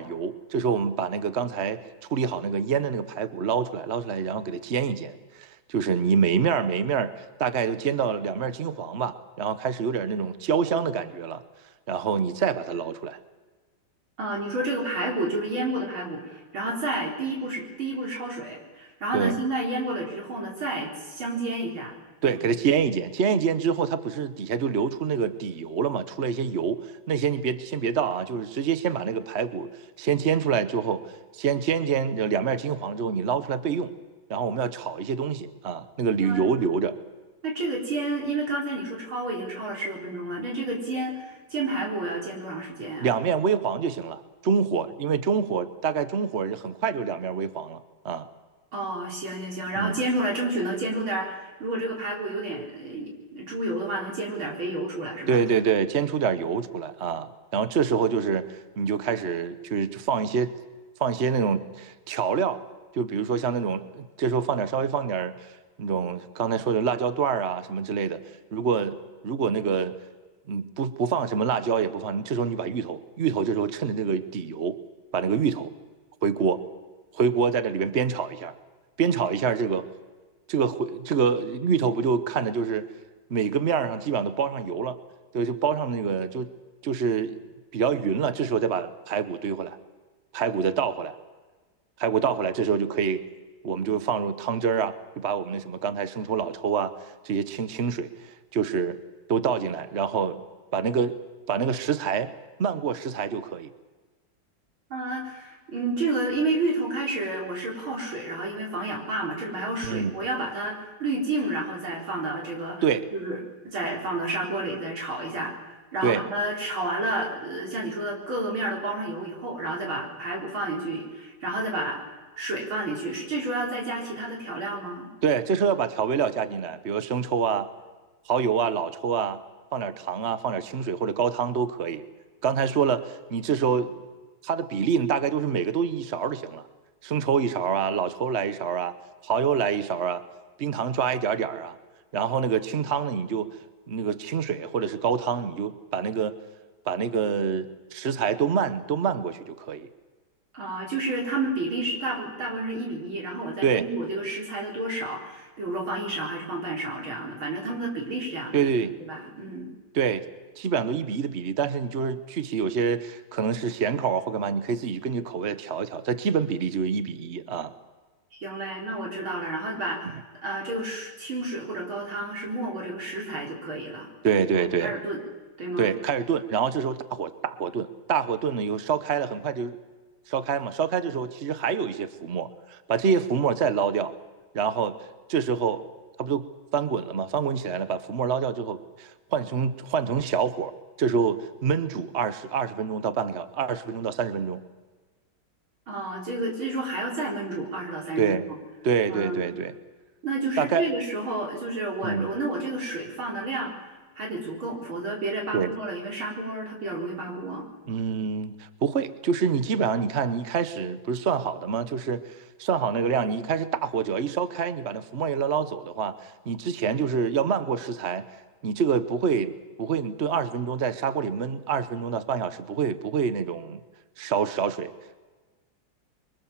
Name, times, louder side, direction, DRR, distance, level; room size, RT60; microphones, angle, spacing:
voice 1, 0.0-1.8 2.1-11.4 11.9-13.2 19.1-19.4 22.2-29.7 30.0-31.0 31.3-33.9 34.3-37.0 43.0-48.3 49.8-50.0 55.3-60.5 61.0-62.6 62.9-65.3 65.8-68.2 68.5-69.0 69.2-69.9 70.5-74.8 75.1-75.7 76.2-76.6 77.1-78.5 79.0-79.9 80.5-82.9 83.3-85.0 85.3-86.5 86.8-87.4 87.7-89.8 90.3-91.2 92.0-93.2 93.6-96.9 97.2-98.1 98.5-99.0 99.3-100.4 100.7-101.1 101.5-102.3 102.6-103.7 109.9-110.1 112.8-113.0 116.0-116.2 125.2-127.7 128.3-129.4 129.7-132.0 132.4-134.0 134.4-136.7 137.0-138.9 139.2-140.2 140.6-141.8 142.1-143.5 143.9-146.3 146.9-149.9 153.6-153.8 158.5-158.9 159.9-160.2 160.6-167.7 170.0-170.2 174.2-174.9 175.8-179.8 180.3-184.1 184.5-185.0 185.3-185.9 186.2-186.4 186.7-194.6 198.2-198.5 198.8-199.7 200.6-200.8 202.0-202.3 205.5-205.7 207.9-218.3 218.6-219.5 219.8-223.8 224.2-224.9, right 6 dB, 45° right, 13 dB, 0.9 m, -26 dB
voice 2, 14.2-21.9 22.2-22.4 36.2-36.4 37.4-43.1 48.7-55.4 104.9-112.8 113.1-113.4 113.7-115.5 115.9-122.0 122.4-125.1 150.5-158.7 159.0-159.7 168.4-170.1 170.4-174.1 174.5-175.2 175.6-175.9 195.9-198.4 199.1-199.5 200.2-203.7 204.2-207.6, right 2 dB, 75° right, -1 dB, 5.3 m, -30 dB
25.0 x 23.0 x 7.3 m, 1.3 s
omnidirectional pair, 2.2 m